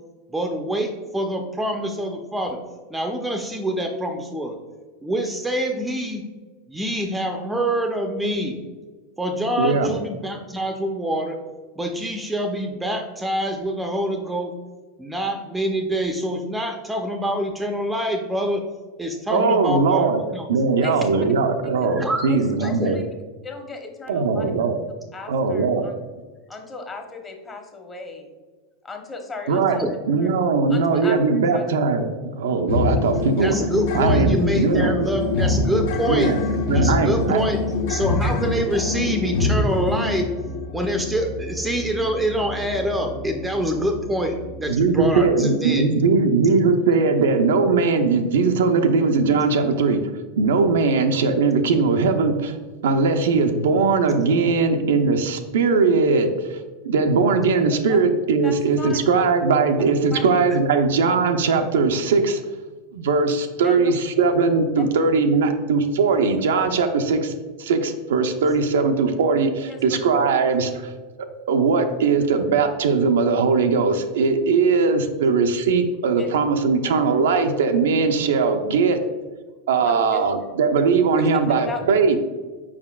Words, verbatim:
but wait for the promise of the Father. Now we're going to see what that promise was. Which saith he, ye have heard of me. For John yeah. truly baptized with water, but ye shall be baptized with the Holy Ghost not many days. So it's not talking about eternal life, brother. It's talking oh, about Lord. Man, y'all, y'all, oh, Jesus. They don't get eternal life until after, oh, un, until after they pass away. Until sorry, right? Until, no, until no, after be baptized. Oh Lord, I thought that's a good point you made there, love. That's a good point. That's a good point. So how can they receive eternal life when they're still? See, it don't it don't add up. It, that was a good point that you brought up today. Jesus said that no man. Jesus told Nicodemus in John chapter three, no man shall enter the kingdom of heaven unless he is born again in the Spirit. That born again in the Spirit is, is described by is described by John chapter six, verse thirty-seven through thirty-nine through forty. John chapter six, six verse thirty-seven through forty describes what is the baptism of the Holy Ghost. It is the receipt of the promise of eternal life that men shall get uh, that believe on Him by faith.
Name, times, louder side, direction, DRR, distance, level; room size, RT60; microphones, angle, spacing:
voice 1, 0.3-2.6 2.9-4.6 5.0-6.2 6.7-8.6 9.2-11.4 11.8-14.5 15.0-18.6 19.0-20.1 20.3-20.5 22.0-22.3 22.6-22.9 29.6-30.0 33.4-36.3 36.7-37.6 37.9-40.3 40.7-45.8, equal, 10° right, 4 dB, 0.4 m, -25 dB
voice 2, 9.6-10.0 19.3-20.2 20.5-23.0 24.1-24.8 25.3-25.9 29.5-29.8 30.1-33.6 33.9-34.9 36.1-36.4 36.7-37.5 44.7-50.0 50.4-52.6 52.8-56.6 56.8-62.4 62.9-67.3 67.6-70.9 71.5-79.0 79.7-82.2, right 4 dB, 70° right, 6 dB, 0.4 m, -20 dB
voice 3, 22.3-23.1 23.4-24.4 25.1-25.9 26.5-28.3 28.8-29.9 30.2-30.3 30.7-31.6 50.9-51.0 57.9-58.0 58.4-59.0 59.3-59.4 60.1-60.2 63.6-63.9 69.7-70.0 76.2-76.3 79.8-80.2 81.7-81.8, left 3 dB, 25° left, 3 dB, 0.9 m, -36 dB
sound 1, 32.7-45.3, left 3 dB, 60° left, 0.7 m, -25 dB
4.9 x 4.8 x 2.3 m, 1.4 s
figure-of-eight pair, 85°, 0 cm